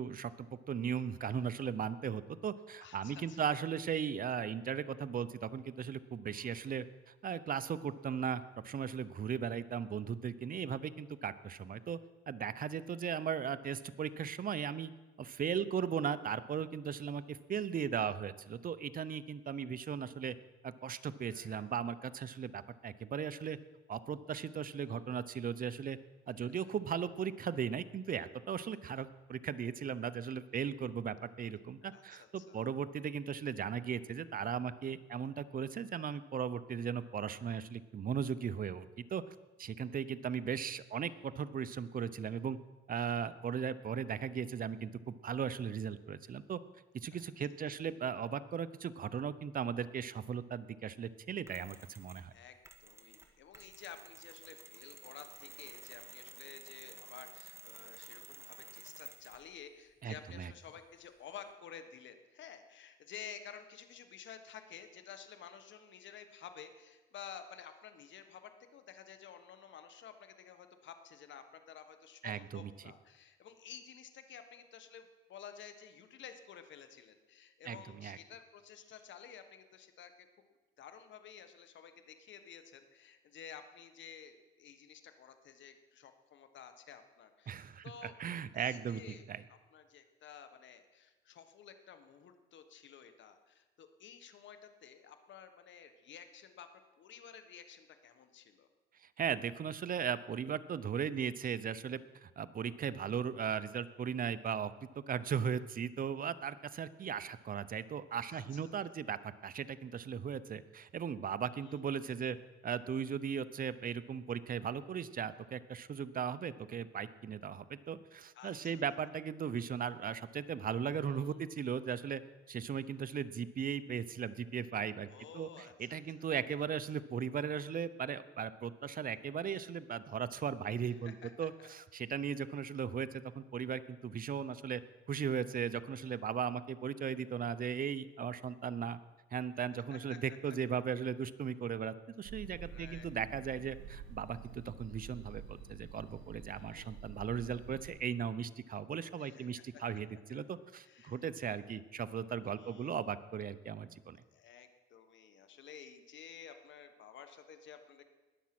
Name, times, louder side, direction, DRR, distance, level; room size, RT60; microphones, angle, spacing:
voice 1, 0.0-12.0 12.3-14.9 15.2-20.4 20.6-23.6 23.9-26.0 26.3-38.9 39.1-39.2 39.6-42.6 42.9-46.6 46.9-52.3 60.0-60.5 72.2-72.7 77.7-78.2 87.5-89.0 89.3-89.4 99.2-104.7 105.1-112.4 112.6-122.2 122.5-125.1 125.3-134.8 135.1-139.0 139.3-154.2, right 7 dB, 45° right, 15 dB, 0.7 m, -37 dB
voice 2, 2.8-3.5 6.2-6.7 21.3-21.7 24.9-25.0 26.4-26.5 31.9-32.7 43.2-43.3 47.1-47.3 52.3-80.3 80.8-88.1 88.5-89.2 89.7-96.7 97.0-98.7 108.2-108.7 111.5-111.8 118.3-118.7 121.0-121.3 125.1-125.7 126.2-126.3 130.8-131.7 139.7-140.2 142.7-143.1 146.5-147.0 149.2-149.8 150.8-151.2 152.4-153.0 154.3-158.0, left 8 dB, 70° left, 8 dB, 1.4 m, -53 dB
Mechanisms, 51.5-52.3 52.6-59.5, right 2 dB, 15° right, 1.8 m, -53 dB
sound 1, 142.2-147.9, right 7 dB, 80° right, 3.0 m, -49 dB
20.0 x 7.3 x 6.0 m, 1.2 s
cardioid pair, 90°, 20 cm